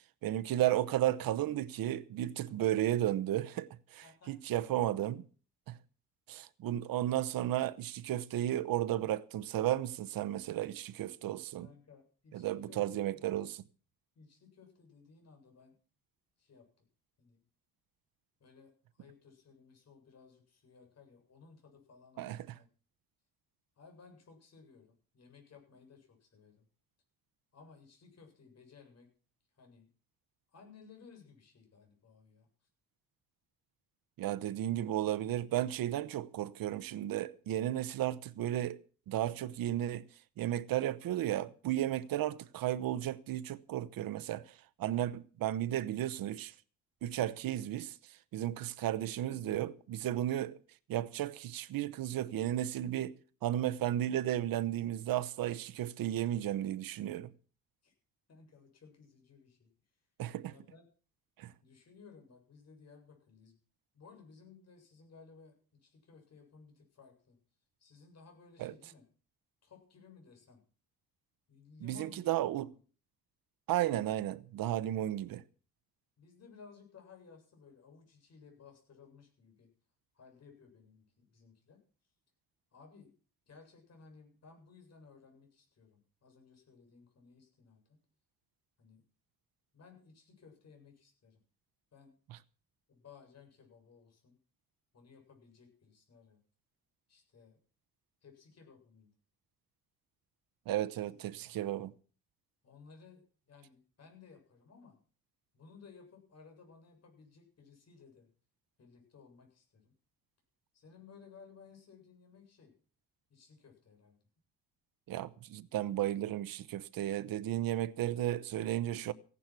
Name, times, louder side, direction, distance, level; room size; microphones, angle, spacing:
voice 1, 0.2-5.2 5.7-5.8 6.3-11.7 12.3-13.5 22.2-22.4 34.2-38.8 39.1-40.1 40.4-44.5 44.8-46.5 47.0-47.9 48.3-50.6 50.9-57.3 60.2-60.5 61.4-61.5 68.6-68.7 71.8-72.7 73.7-75.4 100.7-101.9 115.1-119.1, right 13 dB, 75° right, 1.0 m, -34 dB
voice 2, 4.0-4.3 11.6-13.3 14.1-15.7 16.4-16.8 17.2-17.4 18.4-18.7 19.0-22.7 23.8-26.6 27.5-29.1 29.5-29.9 30.5-32.5 57.8-57.9 58.3-59.7 60.5-60.8 61.6-63.6 63.9-67.4 67.8-69.1 69.6-70.6 71.5-72.5 76.2-79.7 80.1-81.8 82.7-83.1 83.5-88.0 88.8-89.0 89.7-91.4 91.9-92.1 92.9-94.4 94.9-96.4 97.1-97.6 98.2-99.1 100.9-101.6 102.6-105.0 105.5-108.3 108.8-109.9 110.7-112.7 113.3-114.2, left 5 dB, 45° left, 7.7 m, -58 dB
16.5 x 11.5 x 6.2 m
cardioid pair, 115°, 35 cm